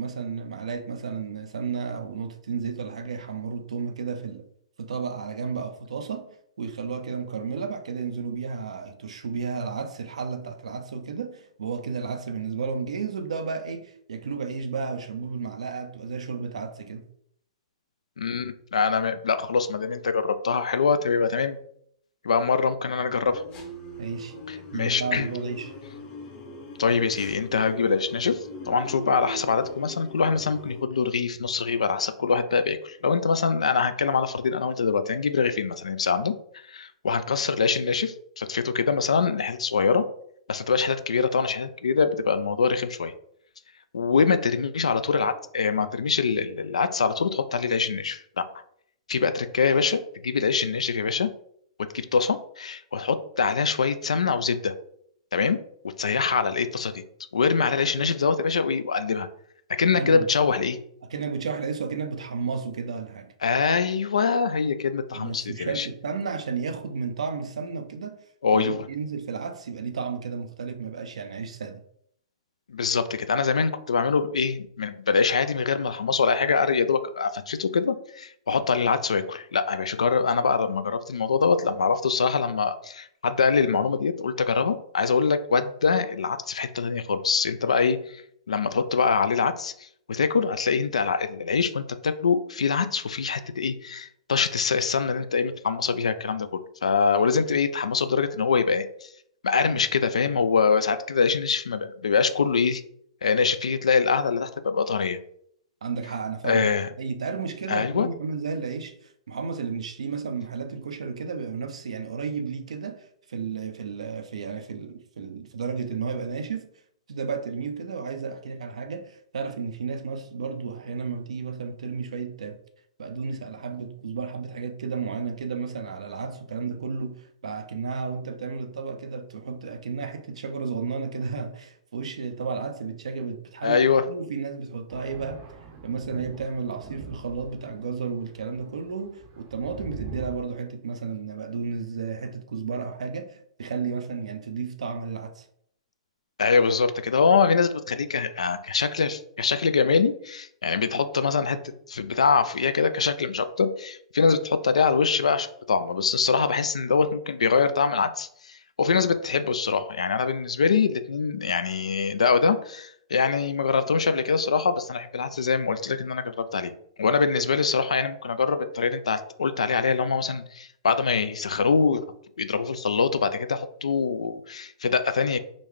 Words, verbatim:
مثلا معلقه مثلا سمنه او نقطتين زيت ولا حاجه، يحمروا التومه كده في ال- في طبق على جنب او في طاسه، ويخلوها كده مكرمله. بعد كده ينزلوا بيها، يطشوا بيها العدس، الحله بتاعت العدس وكده، وهو كده العدس بالنسبه لهم جاهز. ويبداوا بقى ايه، ياكلوه بعيش بقى ويشربوه بالمعلقه، بتبقى زي شوربه عدس كده. امم انا م... لا خلاص، ما دام انت جربتها حلوه تبقى يبقى تمام. يبقى مره ممكن انا اجربها. ماشي. ماشي نخش على موضوع العيش. طيب يا سيدي، انت هتجيب العيش ناشف طبعا. شوف بقى على حسب عددكم، مثلا كل واحد مثلا ممكن ياخد له رغيف، نص رغيف، على حسب كل واحد بقى بياكل. لو انت مثلا، انا هتكلم على فردين انا وانت دلوقتي، هنجيب رغيفين مثلا نمسك عنده، وهنكسر العيش الناشف فتفيته كده مثلا حتت صغيره، بس ما تبقاش حتت كبيره طبعا، عشان حتت كبيره بتبقى الموضوع رخم شويه. وما ترميش على طول العدس، اه، ما ترميش ال- ال- العدس على طول تحط عليه العيش الناشف، لا. في بقى تركايه يا باشا، تجيب العيش الناشف يا باشا، وتجيب طاسه، وتحط عليها شويه سمنه او زبده، تمام، وتسيحها على الايه الطاسه دي، وارمي على العيش الناشف دوت يا باشا، وايه، وقلبها اكنك كده مم. بتشوح الايه. اكنك بتشوح العيش واكنك بتحمصه كده ولا حاجه. ايوه، هي كلمه تحمص بس دي يا باشا. بشويه السمنه عشان ياخد من طعم السمنه وكده، فلما ايوه ينزل في العدس يبقى ليه طعم كده مختلف، ما يبقاش يعني عيش ساده. بالظبط كده. انا زمان كنت بعمله بايه، من بالعيش عادي من غير ما احمصه ولا اي حاجه، اري يا دوبك افتفته كده، واحط عليه العدس واكل. لا يا باشا، جرب. انا بقى لما جربت الموضوع دوت، لما عرفته الصراحه، لما حد قال لي المعلومه ديت قلت اجربها. عايز اقول لك، ودى العدس في حته تانيه خالص. انت بقى ايه، لما تحط بقى عليه العدس وتاكل، هتلاقي انت الع- العيش وانت بتاكله فيه العدس، وفيه حته ايه، طشه الس- السمنه اللي انت ايه متحمصه بيها، الكلام ده كله. ف ولازم تبقى ايه تحمصه لدرجه ان هو يبقى ايه مقرمش كده، فاهم. هو ساعات كده العيش الناشف ما بيبقاش كله ايه آه، ناشف، فيه تلاقي القعده اللي تحت بتبقى طريه. عندك حق، انا فاهم. آه اي تقرمش كده يبقى هو ايوه. عامل زي العيش محمص اللي بنشتريه مثلا من محلات الكشري كده، بيبقى نفس يعني قريب ليه كده، في ال في ال في يعني في ال في, ال في درجه ان هو يبقى ناشف. تبدا بقى ترميه كده. وعايز احكي لك على حاجه، تعرف ان في ناس ناس برضو احيانا لما بتيجي مثلا ترمي شويه بقدونس على حبه كزبره، حبه حاجات كده معينه كده مثلا على العدس والكلام ده كله، بقى اكنها وانت بتعمل الطبق كده بتحط اكنها حته شجره صغننه كده في وش طبق العدس، بتشجر بتحلي. ايوه وفي ناس بتحطها ايه بقى، مثلا هي بتعمل عصير في الخلاط بتاع الجزر والكلام ده كله والطماطم، بتدي لها برضه حته مثلا بقدونس، حته كزبره او حاجه، تخلي مثلا يعني تضيف طعم للعدس. ايوه بالظبط كده. هو في ناس بتخليه ك- كشكل كشكل جمالي، يعني بتحط مثلا حته في البتاع فوقيها كده كشكل مش اكتر. في ناس بتحط عليها على الوش بقى عشان طعمه، بس الصراحه بحس ان دوت ممكن بيغير طعم العدس. وفي ناس بتحبه الصراحه. يعني انا بالنسبه لي الاثنين، يعني ده وده، يعني ما جربتهمش قبل كده الصراحه، بس انا بحب العدس زي ما قلت لك ان انا جربت عليه. وانا بالنسبه لي الصراحه يعني ممكن اجرب الطريقه اللي انت قلت عليه عليها، اللي هم مثلا بعد ما يسخروه يضربوه في الخلاط، وبعد كده يحطوه في دقه تانية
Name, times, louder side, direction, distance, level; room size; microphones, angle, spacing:
voice 1, 0.0-4.4 4.8-6.3 6.6-17.0 24.0-24.3 24.7-25.7 59.9-60.3 61.0-63.3 65.1-68.2 68.5-71.8 105.8-106.7 107.0-116.7 117.1-122.6 123.0-135.4 135.8-145.5, right 5 dB, 85° right, 0.5 m, -32 dB
voice 2, 18.2-21.6 22.2-23.4 24.5-25.3 26.8-28.4 28.7-36.3 36.7-40.1 40.5-43.1 43.9-48.5 49.1-51.3 51.9-54.7 55.3-55.6 56.0-57.0 57.3-59.3 59.7-60.8 63.4-65.9 68.4-68.9 72.7-88.2 88.5-99.1 99.4-102.8 103.2-105.2 106.4-106.9 107.7-108.1 133.6-134.0 146.4-151.6 151.9-166.7 167.0-172.0 172.4-175.4, left 5 dB, 90° left, 0.3 m, -24 dB
sound 1, 23.1-30.8, left 1 dB, 35° left, 0.8 m, -40 dB
Thunder, 134.9-137.8 138.4-140.3, right 4 dB, 40° right, 0.6 m, -42 dB
3.8 x 2.2 x 3.1 m
hypercardioid pair, 125°, 3 cm